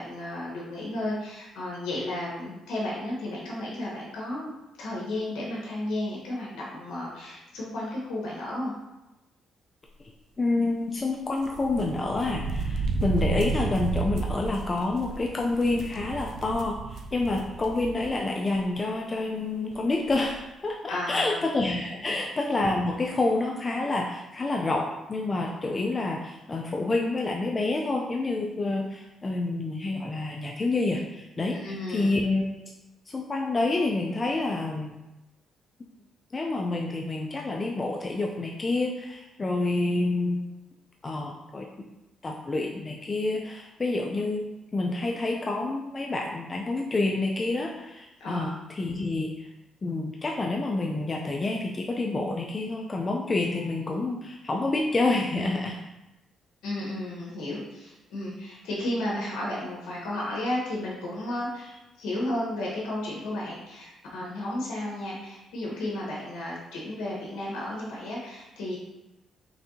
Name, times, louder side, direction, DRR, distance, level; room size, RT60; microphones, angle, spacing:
voice 1, 0.0-4.5 4.8-8.7 20.9-21.4 22.1-22.2 31.5-32.1 48.2-48.6 53.6-53.7 56.6-68.8, left 1 dB, 90° left, -5 dB, 1.1 m, -33 dB
voice 2, 10.4-32.7 33.1-35.0 36.3-40.4 41.0-41.7 42.2-49.5 49.8-55.8, left 2 dB, 30° left, 0 dB, 0.4 m, -28 dB
sound 1, 11.4-18.2 18.5-18.6 19.7-19.8 20.1-20.3, right 3 dB, 70° right, 0.5 m, -32 dB
5.7 x 2.7 x 2.7 m, 0.98 s
cardioid pair, 90°, 0 cm